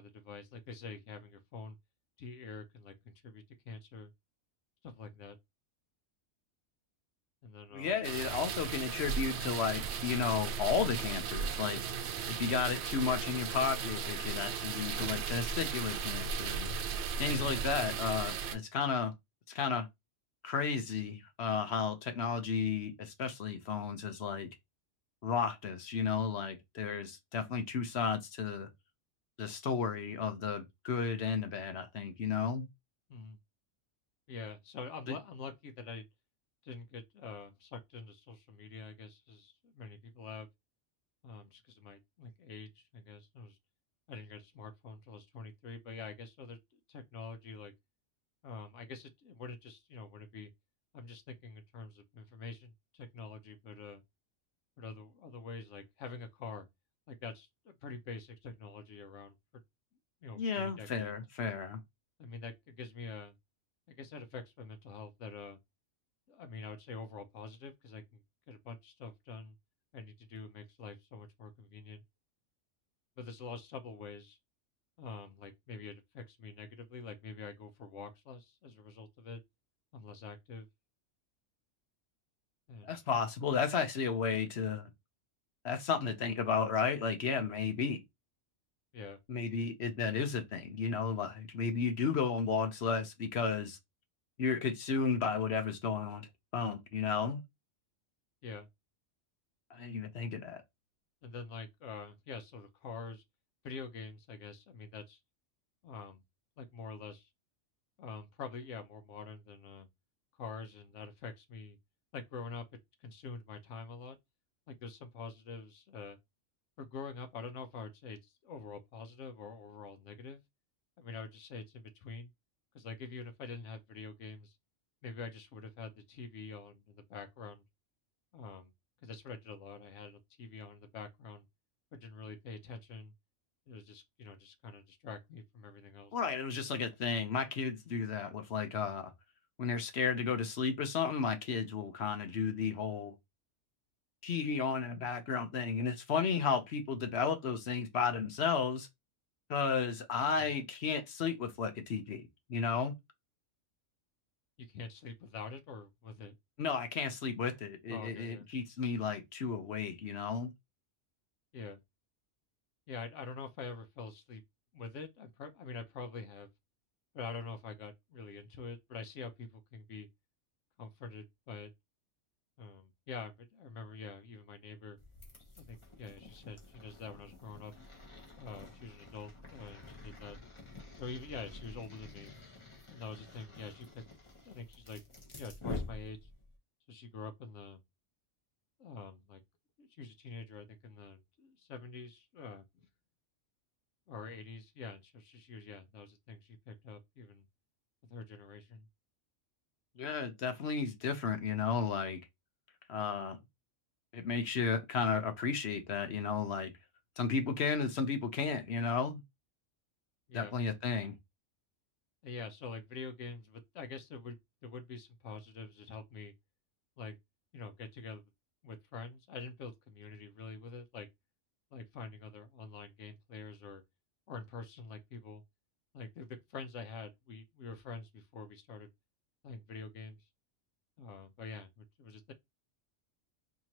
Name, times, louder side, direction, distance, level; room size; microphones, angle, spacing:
voice 1, 0.0-1.8 2.2-4.1 4.8-5.4 7.4-7.9 8.3-8.4 33.1-33.4 34.3-36.0 36.6-40.5 41.2-43.6 44.1-47.7 48.4-50.5 50.9-54.0 54.8-56.7 57.1-59.3 60.2-61.1 62.2-63.3 63.9-65.6 66.3-68.2 68.5-69.5 69.9-72.0 73.2-74.4 75.0-79.4 79.9-80.7 82.7-83.0 88.9-89.2 98.4-98.7 101.2-103.2 103.6-105.2 105.8-106.2 106.6-107.3 108.0-109.9 110.4-111.8 112.1-112.7 113.0-114.2 114.7-116.2 116.8-120.4 121.0-122.3 122.7-124.6 125.0-127.6 128.3-128.7 129.0-131.4 131.9-133.1 133.7-136.1 150.4-150.5 154.6-156.3 157.9-158.5 161.5-161.8 162.9-164.4 164.7-166.5 167.1-170.1 170.8-171.7 172.6-175.0 175.6-177.7 178.4-180.4 181.0-182.3 182.9-184.0 184.4-185.0 185.4-186.3 186.9-187.8 188.8-189.4 189.8-192.6 194.1-197.4 198.1-198.9 210.3-210.6 212.2-214.4 214.6-216.3 217.0-217.2 217.5-218.2 218.6-221.1 221.7-223.8 224.3-225.4 225.9-228.9 229.4-230.3 231.0-232.3, left 4 dB, 90° left, 1.0 m, -46 dB
voice 2, 7.7-11.8 12.3-16.7 17.2-19.1 19.5-19.9 20.4-24.5 25.2-28.7 29.4-32.7 35.1-35.2 60.3-61.8 82.8-84.8 85.6-88.0 89.3-93.8 94.4-96.2 96.5-97.4 99.7-100.6 136.1-139.1 139.6-143.1 144.2-148.9 149.5-152.2 152.5-152.9 156.6-160.5 200.0-202.2 202.9-203.4 204.1-206.7 207.2-209.2 210.3-211.2, left 6 dB, 65° left, 1.0 m, -33 dB
sound 1, 8.0-18.6, right 6 dB, 70° right, 0.8 m, -36 dB
sound 2, 175.0-186.6, left 3 dB, 25° left, 1.0 m, -48 dB
4.5 x 2.9 x 2.9 m
omnidirectional pair, 1.2 m